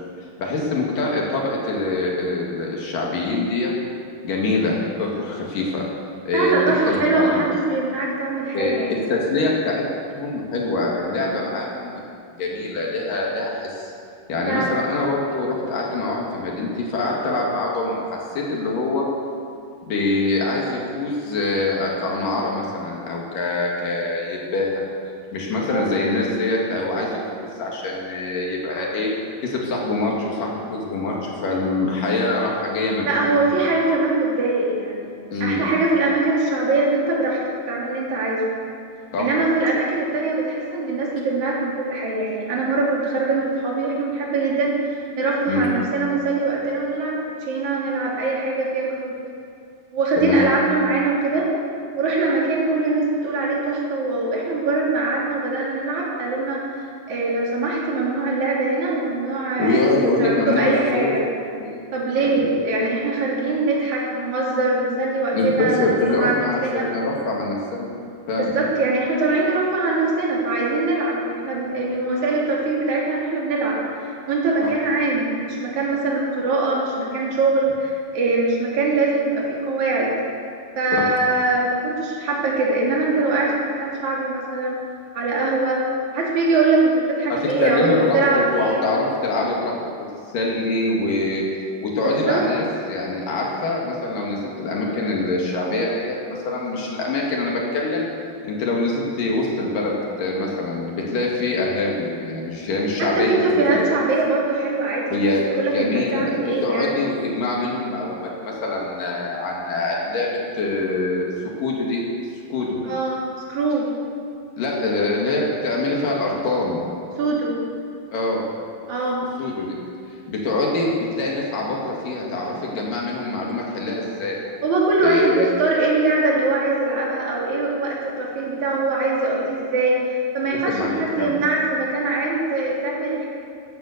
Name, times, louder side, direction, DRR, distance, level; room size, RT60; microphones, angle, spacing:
voice 1, 0.4-3.7 4.2-5.9 6.3-7.5 8.5-9.8 10.2-12.0 12.4-13.9 14.3-19.1 19.9-24.8 25.3-29.1 29.4-33.5 35.3-35.6 39.1-39.3 45.5-45.7 50.2-50.5 59.6-61.1 61.6-61.9 62.2-62.4 65.3-67.9 68.3-68.6 74.6-74.7 80.9-81.0 87.3-89.7 90.3-91.4 91.8-98.1 98.4-103.9 105.1-111.3 111.6-112.0 112.5-112.8 114.6-116.8 118.1-118.5 119.4-119.8 120.3-124.4 125.0-125.5 130.5-130.9 131.2-131.4, left 2 dB, 75° left, -2 dB, 3.7 m, -24 dB
voice 2, 6.3-9.1 14.5-14.8 25.7-25.9 33.0-35.1 35.4-37.4 37.7-38.4 39.2-44.8 45.2-47.2 47.5-49.1 49.9-51.5 52.0-61.2 61.9-66.9 68.4-80.1 80.8-84.8 85.1-85.8 86.1-88.8 92.0-92.4 103.0-105.2 105.5-107.0 112.8-113.2 113.5-113.9 117.2-117.6 118.9-119.2 124.6-133.3, right 3 dB, 60° right, -4 dB, 4.3 m, -22 dB
15.5 x 13.0 x 6.7 m, 2.4 s
omnidirectional pair, 3.9 m